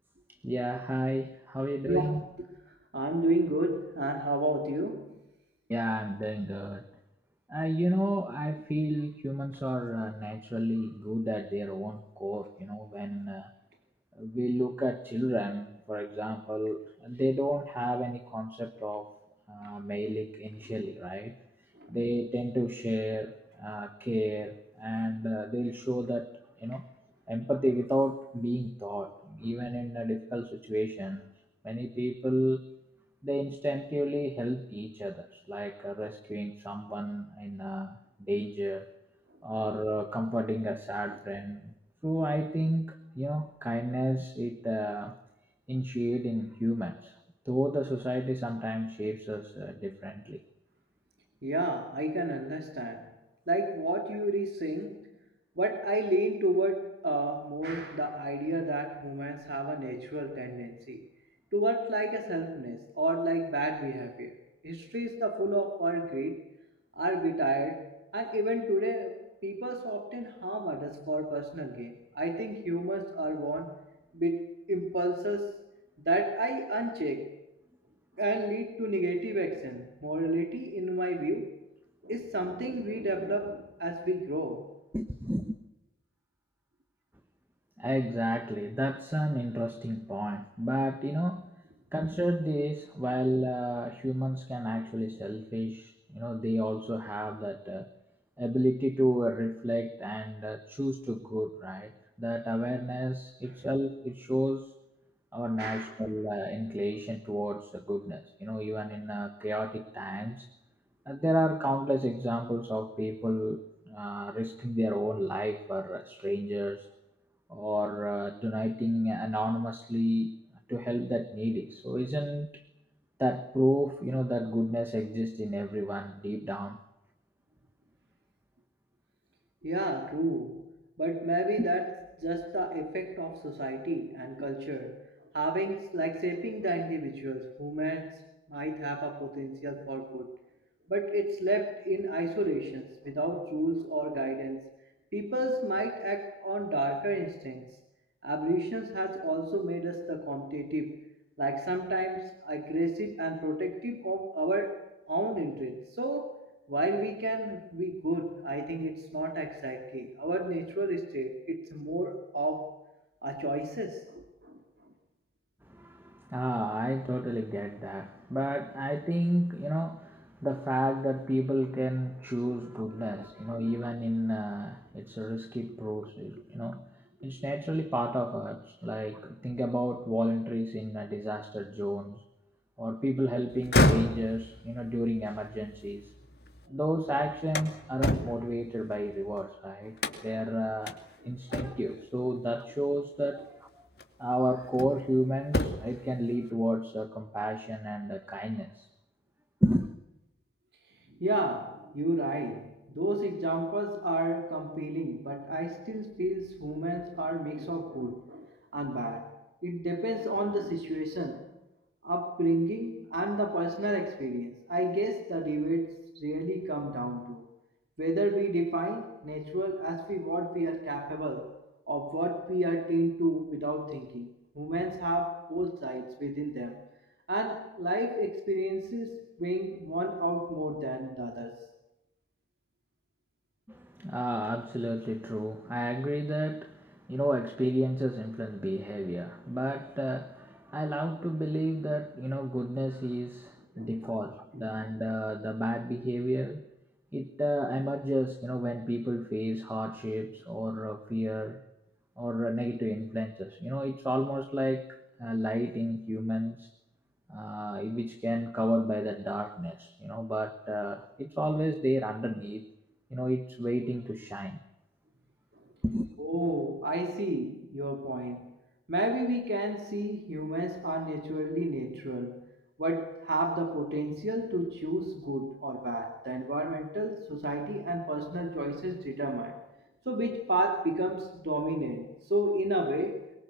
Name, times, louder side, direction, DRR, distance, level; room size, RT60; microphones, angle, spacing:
voice 1, 0.4-2.2 5.7-6.9 7.5-13.5 14.2-19.1 19.5-21.3 21.9-26.3 26.6-26.9 27.3-31.2 31.6-32.6 33.2-38.9 39.4-41.7 42.0-45.2 45.7-47.2 47.4-50.4 84.9-85.5 87.8-91.5 91.9-97.9 98.4-101.9 102.2-104.7 105.3-110.5 111.1-116.9 117.5-120.3 120.7-122.6 123.2-126.8 131.6-131.7 165.7-176.8 177.2-182.2 182.8-186.1 186.7-193.9 194.2-198.9 199.6-199.9 233.7-246.7 247.1-251.6 252.2-256.7 257.3-262.7 263.1-264.6 265.8-266.1, equal, 10° right, 9 dB, 1.2 m, -32 dB
voice 2, 1.9-2.2 2.9-5.2 19.6-19.7 21.8-21.9 51.4-53.1 53.5-55.1 55.6-61.0 61.5-64.3 64.6-66.4 67.0-73.7 74.1-75.6 76.0-77.3 78.2-81.5 82.0-84.6 105.6-105.9 129.6-130.6 131.0-131.9 132.2-135.0 135.3-138.2 138.5-140.3 140.9-144.6 145.1-147.7 148.2-151.0 151.4-154.8 155.1-156.3 156.7-162.7 163.2-164.6 172.4-172.5 172.8-173.3 173.5-173.7 191.6-191.7 201.2-209.3 209.6-211.4 212.0-217.4 218.0-221.5 221.9-226.8 227.3-231.6 243.8-244.0 244.6-244.7 266.2-268.5 268.9-272.4 272.8-279.6 280.1-283.2, right 1 dB, 65° right, 5 dB, 2.5 m, -31 dB
sound 1, 183.5-186.6 187.0-189.4 190.0-190.4 190.9-191.0 191.5-192.0 193.2-193.4 194.0-195.1 195.4-196.0, left 1 dB, 60° left, 2.5 m, -30 dB
23.5 x 23.0 x 8.1 m, 0.93 s
head